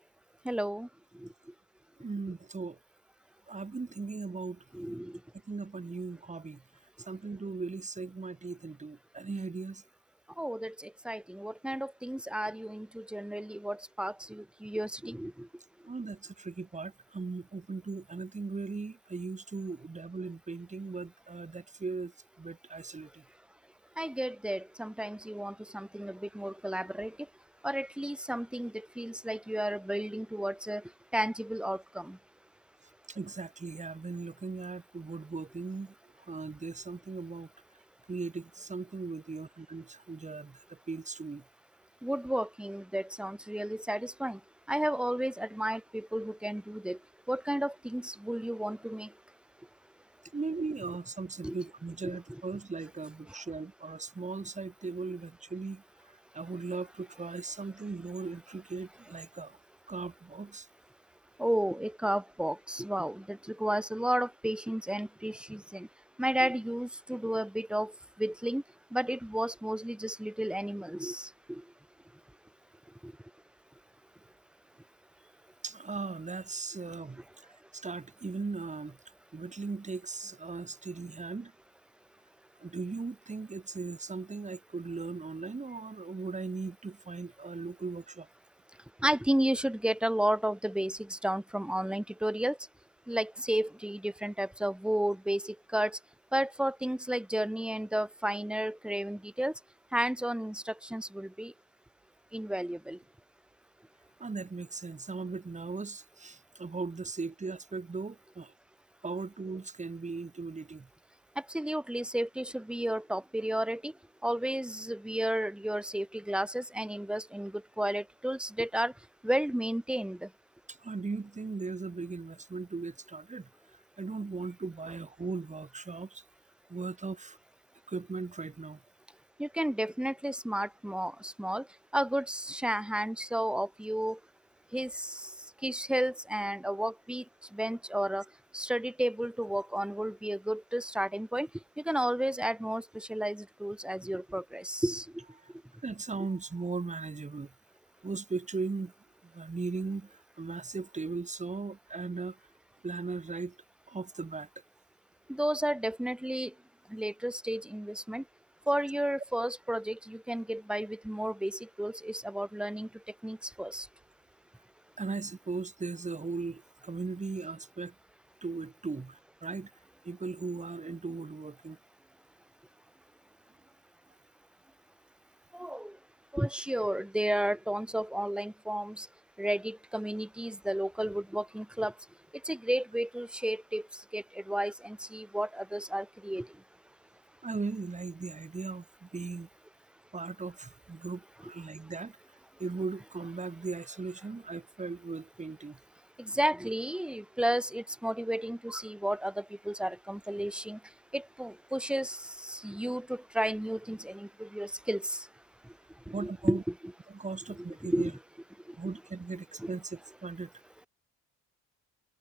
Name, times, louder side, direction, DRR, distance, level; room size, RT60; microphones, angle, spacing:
voice 1, 0.5-0.9 4.7-5.1 10.4-10.7 11.1-15.3 24.0-27.1 27.6-28.7 29.0-30.8 31.1-32.2 42.0-44.4 44.7-47.0 47.3-49.1 51.4-51.6 61.4-65.9 66.2-67.9 68.2-68.6 68.9-71.2 89.0-92.5 93.1-95.4 95.7-95.9 96.3-99.5 99.9-100.6 100.9-101.5 102.3-103.0 111.5-113.9 114.2-117.5 117.8-118.9 119.2-120.2 129.4-131.6 131.9-134.2 134.7-134.9 135.6-137.2 137.6-138.2 138.5-141.5 141.9-142.8 143.1-145.0 155.4-156.5 156.9-158.2 158.7-161.5 161.8-162.9 163.2-163.8 175.6-175.8 176.3-179.1 179.4-181.9 182.5-183.8 184.1-184.2 184.5-186.5 196.4-199.3 199.7-200.8 201.1-202.2 202.5-203.0 203.4-205.0 206.2-206.6 207.8-208.1 209.6-209.7, right 1 dB, 5° right, 1.8 m, -32 dB
voice 2, 2.0-2.8 3.5-4.6 5.5-6.6 7.1-9.8 15.9-22.1 22.4-23.2 33.1-35.9 36.3-37.5 38.1-41.4 50.3-55.8 56.3-59.6 59.9-60.7 75.6-77.2 77.7-79.0 79.3-81.5 82.6-88.3 104.2-108.5 109.0-110.9 120.7-123.5 124.0-126.2 126.7-127.4 127.9-128.8 145.8-147.5 148.0-148.9 149.2-152.4 152.8-153.6 153.9-154.5 165.0-167.9 168.4-169.7 170.0-171.8 187.4-189.5 190.1-192.1 192.6-195.8 206.1-206.6 207.1-208.1 208.8-210.5, right 4 dB, 25° right, 2.2 m, -38 dB
open air
cardioid pair, 90°, 30 cm